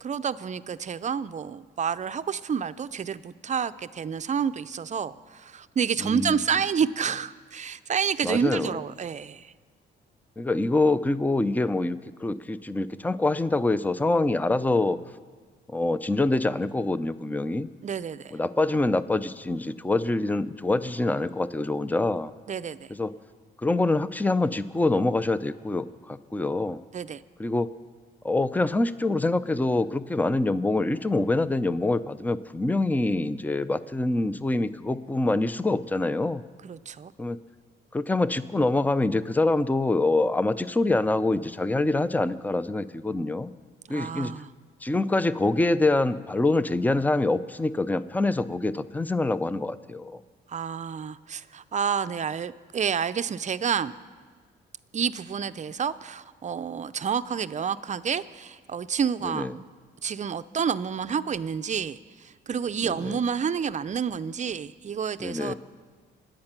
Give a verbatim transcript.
그러다 보니까 제가 뭐 말을 하고 싶은 말도 제대로 못하게 되는 상황도 있어서 근데 이게 점점 음. 쌓이니까 쌓이니까 좀 맞아요. 힘들더라고요. 예. 그러니까 이거 그리고 이게 뭐 이렇게 그렇게 지금 이렇게 참고 하신다고 해서 상황이 알아서 어 진전되지 않을 거거든요 분명히. 뭐 네네네. 나빠지면 나빠지지 인제 좋아질 일은 좋아지지는 않을 것 같아요 저 혼자. 네네네. 그래서 그런 거는 확실히 한번 짚고 넘어가셔야 될 고요 같고요. 네네. 그리고 어 그냥 상식적으로 생각해도 그렇게 많은 연봉을 일 점 오 배나 되는 연봉을 받으면 분명히 인제 맡은 소임이 그것뿐만일 수가 없잖아요. 그렇죠. 그러면 그렇게 한번 짚고 넘어가면 이제 그 사람도 어 아마 찍소리 안 하고 이제 '자기 할 일을 하지 않을까.'라는 생각이 들거든요. 그게 이게 아. 지금까지 거기에 대한 반론을 제기하는 사람이 없으니까 그냥 편해서 거기에 더 편승하려고 하는 것 같아요. 아. 아 네 알 예 알겠습니다. 제가 이 부분에 대해서 어 정확하게 명확하게 어 이 친구가 네네. 지금 어떤 업무만 하고 있는지 그리고 이 네네. 업무만 하는 게 맞는 건지 이거에 대해서 네네.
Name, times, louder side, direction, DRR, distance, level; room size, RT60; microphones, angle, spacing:
voice 1, 0.0-9.5 17.8-18.4 22.5-22.9 26.9-27.2 36.6-37.1 43.9-44.5 50.5-53.9 54.9-59.6 60.0-65.5, right 7 dB, 35° right, 14 dB, 0.6 m, -29 dB
voice 2, 6.0-6.4 8.2-8.8 10.4-15.0 15.7-17.7 18.3-22.3 22.9-23.1 23.6-26.8 27.4-27.7 28.2-36.4 37.2-37.4 37.9-43.5 43.9-44.3 44.8-50.2 59.2-59.5 62.8-63.2 65.2-65.5, left 2 dB, 10° left, 15 dB, 0.5 m, -25 dB
25.5 x 8.9 x 5.9 m, 1.5 s
cardioid pair, 90°, 20 cm